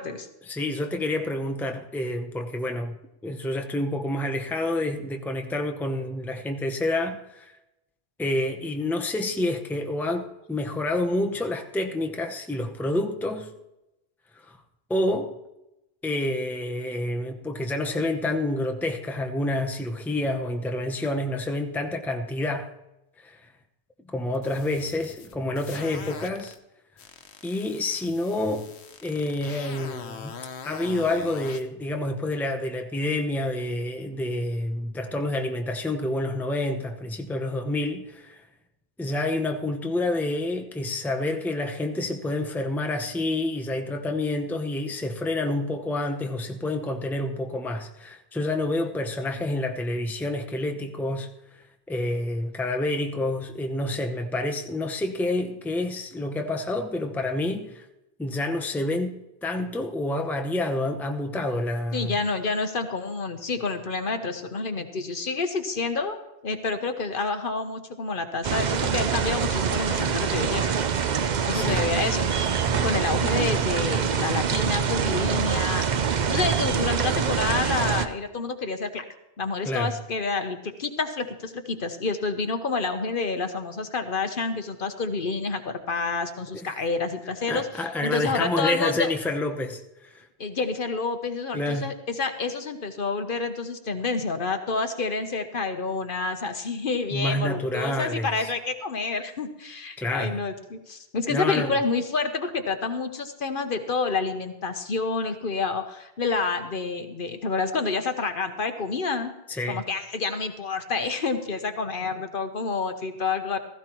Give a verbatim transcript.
Texto. Sí, yo te quería preguntar, eh, porque bueno, yo ya estoy un poco más alejado de, de conectarme con la gente de esa edad, eh, y no sé si es que o han mejorado mucho las técnicas y los productos, o eh, porque ya no se ven tan grotescas algunas cirugías o intervenciones, no se ven tanta cantidad como otras veces, como en otras épocas, y si no, eh, ha habido algo de, digamos, después de la, de la epidemia de, de trastornos de alimentación que hubo en los noventa, principios de los dos mil, ya hay una cultura de que saber que la gente se puede enfermar así y ya hay tratamientos y se frenan un poco antes o se pueden contener un poco más. Yo ya no veo personajes en la televisión esqueléticos, eh, cadavéricos, eh, no sé, me parece, no sé qué, qué es lo que ha pasado, pero para mí ya no se ven tanto o ha variado, ha, ha mutado Sí, la... ya no, ya no es tan común. Sí, con el problema de trastornos alimenticios. Sigue existiendo, eh, pero creo que ha bajado mucho como la tasa de porque ha cambiado muchísimo los estándares de belleza. Eso se debe a eso. Con el auge de, de la latina, curvilínea. O sea, durante la temporada la, era, todo el mundo quería ser flaca. Las mujeres todas Claro, querían flaquitas, flaquitas, flaquitas. Y después vino como el auge de las famosas Kardashian, que son todas curvilíneas, acuerpadas, con sus caderas y traseros. A- a- Entonces ahora todo el agradezcámosles a mundo Jennifer López. eh, Jennifer López, eso, entonces Claro. esa, eso se empezó a volver entonces tendencia. Ahora todas quieren ser caderonas, así bien Más voluptuosas, y para eso hay naturales, que comer. Ay, no, claro. es que, es que esa No, película es no, muy fuerte porque trata muchos temas de todo, la alimentación, el cuidado de la, de, de, ¿te acuerdas cuando ella se atraganta de comida? Como que sí. "Ah, ya no me importa", y empieza a comer de todo como así, todo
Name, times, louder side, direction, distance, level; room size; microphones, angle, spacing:
voice 1, 0.4-3.0 3.2-7.6 8.2-13.5 14.5-14.6 14.9-15.4 16.0-22.7 23.2-23.4 24.1-26.5 27.4-28.7 29.0-30.3 30.6-38.4 39.0-57.9 58.2-62.1 71.5-71.9 79.6-79.9 87.5-90.2 91.5-91.9 97.1-98.5 100.0-100.4 101.3-101.8 109.5-109.8, left 1 dB, ahead, 0.7 m, -28 dB
sound 1, 24.3-26.6 27.0-31.6, left 6 dB, 85° left, 1.1 m, -42 dB
voice 2, 61.9-70.8 71.5-72.5 72.8-75.9 76.3-79.1 79.4-89.1 90.4-109.3 109.7-113.6, left 4 dB, 55° left, 1.1 m, -28 dB
sound 2, 68.4-78.1, right 7 dB, 50° right, 0.7 m, -25 dB
16.0 x 14.5 x 3.0 m
omnidirectional pair, 1.1 m